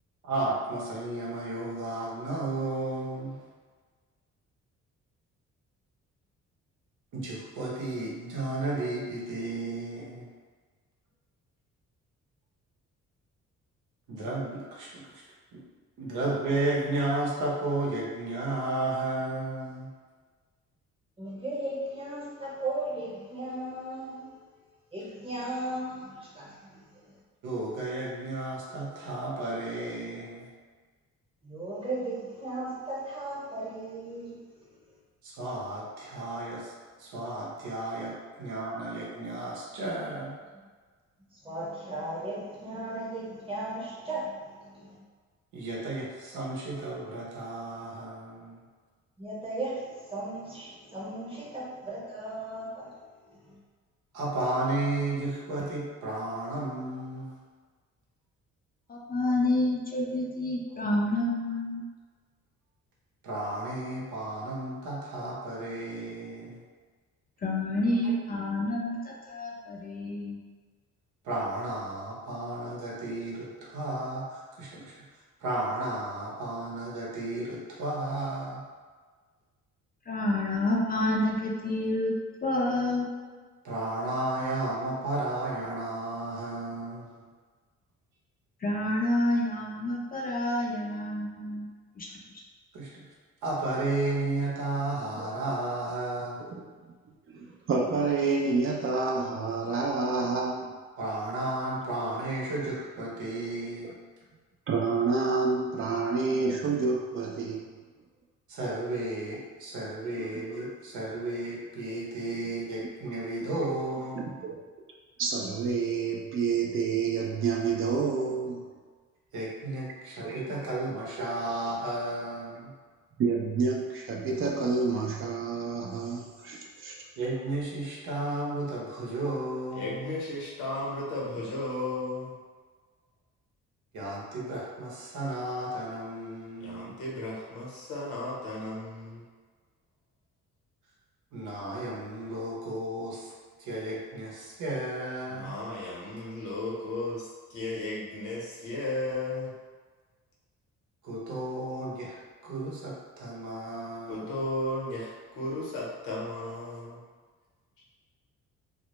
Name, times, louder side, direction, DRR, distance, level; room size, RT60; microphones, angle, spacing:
voice 1, 0.2-3.4 7.1-10.3 14.1-15.1 15.5-15.6 16.0-19.9 27.4-30.5 35.2-36.7 37.0-40.4 45.5-48.6 51.3-51.5 54.1-57.4 60.6-60.9 63.2-66.6 68.0-68.2 71.2-74.9 75.4-78.6 83.3-87.2 92.7-93.1 93.4-96.4 101.0-103.9 108.5-114.3 119.3-122.7 127.2-130.2 133.9-136.9 141.3-143.3 143.6-145.6 151.0-154.3, right 2 dB, 80° right, -4 dB, 0.7 m, -33 dB
voice 2, 21.2-24.3 24.9-26.8 31.4-34.4 41.4-45.0 49.2-52.9 53.4-53.5, right 1 dB, 20° right, -6 dB, 0.8 m, -36 dB
voice 3, 58.9-61.8 67.4-70.4 80.1-82.1 82.4-83.1 88.6-91.7 92.0-92.1, left 1 dB, 30° left, -2 dB, 0.4 m, -28 dB
voice 4, 97.3-100.8 104.7-107.7 110.1-110.3 113.6-113.7 114.1-114.5 115.2-118.6 120.2-120.7 123.2-127.0, right 4 dB, 45° right, -1 dB, 0.4 m, -28 dB
voice 5, 129.7-132.3 136.6-139.2 145.3-149.5 154.1-157.0, left 2 dB, 75° left, -5 dB, 0.8 m, -34 dB
2.1 x 2.0 x 2.9 m, 1.5 s
cardioid pair, 90°, 30 cm